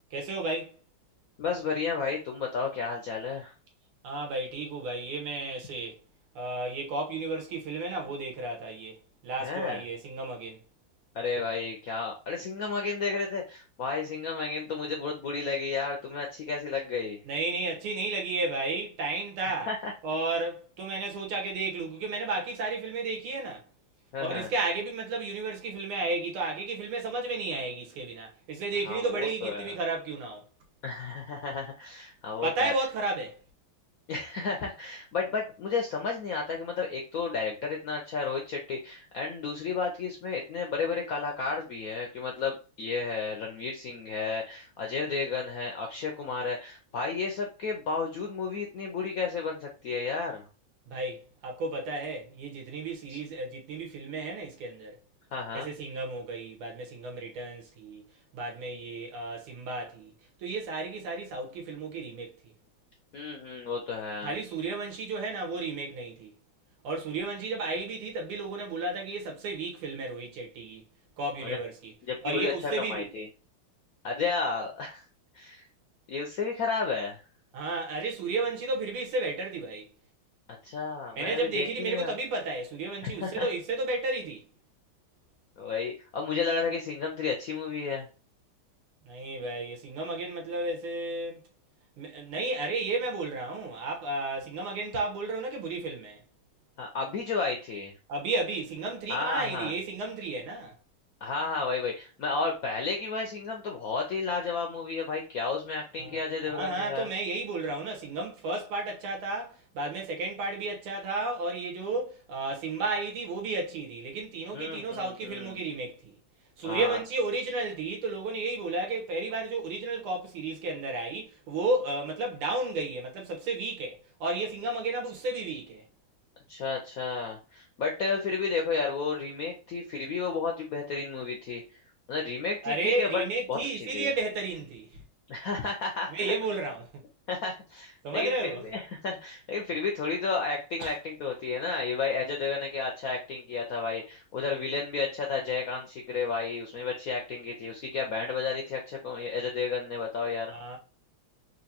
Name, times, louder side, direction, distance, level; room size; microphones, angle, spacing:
voice 1, 0.1-0.8 4.0-6.0 6.4-9.0 9.2-10.6 17.3-19.7 20.0-23.7 24.2-30.4 32.4-33.4 50.9-55.0 55.5-58.0 58.3-60.1 60.4-62.5 64.2-66.3 66.8-70.8 71.2-71.9 72.2-73.2 77.5-79.9 81.1-84.4 89.1-91.4 92.0-96.2 98.1-100.7 106.0-106.2 106.5-116.2 116.6-125.8 132.6-134.9 136.1-136.9 138.0-138.6 140.8-141.0 150.5-150.8, right 2 dB, 90° right, 1.9 m, -33 dB
voice 2, 1.4-3.5 9.4-9.8 11.1-17.2 19.7-19.9 24.1-24.5 28.9-29.7 30.8-32.7 34.1-50.4 53.1-53.2 55.3-55.7 63.1-64.3 71.4-71.6 72.0-73.3 74.0-75.0 75.3-75.6 76.1-77.2 80.6-82.1 83.0-83.5 85.6-88.1 96.8-97.9 99.1-99.7 101.2-107.1 114.5-115.6 116.6-117.0 126.5-131.8 132.1-133.2 133.5-134.1 135.3-136.3 137.3-150.5, left 4 dB, 75° left, 0.8 m, -32 dB
4.3 x 2.5 x 2.7 m
omnidirectional pair, 2.3 m